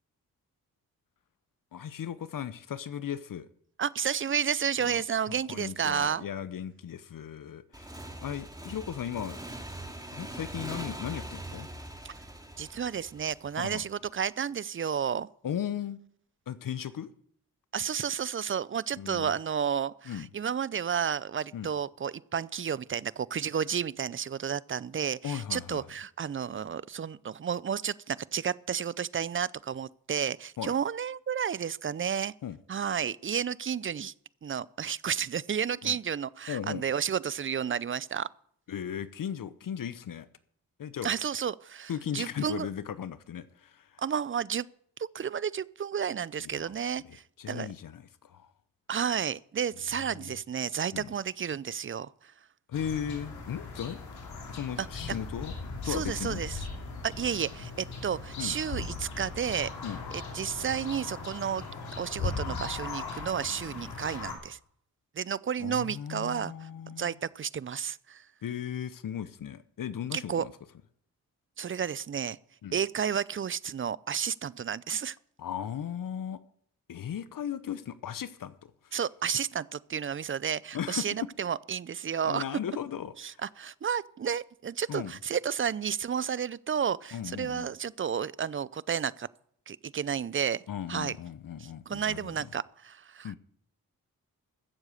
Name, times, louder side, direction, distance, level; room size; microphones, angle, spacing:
voice 1, 1.7-3.5 4.8-4.9 5.3-9.4 10.1-11.7 13.6-13.9 15.4-16.0 16.5-17.1 19.0-19.3 20.0-20.3 21.5-21.7 25.2-25.9 30.6-30.7 32.4-32.6 35.8-36.0 36.5-36.8 38.7-40.3 40.8-41.2 41.9-44.0 46.4-46.7 47.0-48.5 50.1-50.4 50.9-51.1 52.7-54.0 54.5-55.5 55.8-56.4 58.4-58.6 59.8-60.0 65.6-67.1 68.4-70.5 72.6-72.8 75.4-76.4 76.9-79.0 80.7-81.1 82.2-83.1 84.9-85.2 87.1-87.7 90.7-92.5 93.2-93.4, left 9 dB, 60° left, 0.8 m, -37 dB
voice 2, 3.8-6.2 12.0-12.1 12.6-15.3 17.7-32.3 32.7-34.1 34.4-38.3 41.0-42.7 44.0-44.7 45.0-47.7 48.9-52.3 54.8-54.9 55.8-56.6 57.0-59.7 60.1-61.6 62.0-64.6 65.2-66.5 67.0-68.2 70.1-70.5 71.6-72.4 72.7-75.2 78.9-82.4 83.2-89.3 89.7-90.6 90.9-91.1 91.6-93.4, right 7 dB, 35° right, 0.5 m, -32 dB
Motorcycle / Engine, 7.7-14.1, right 1 dB, 10° right, 2.6 m, -42 dB
sound 1, 52.7-64.3, left 4 dB, 85° left, 2.9 m, -38 dB
15.0 x 7.3 x 6.5 m
supercardioid pair, 45°, 38 cm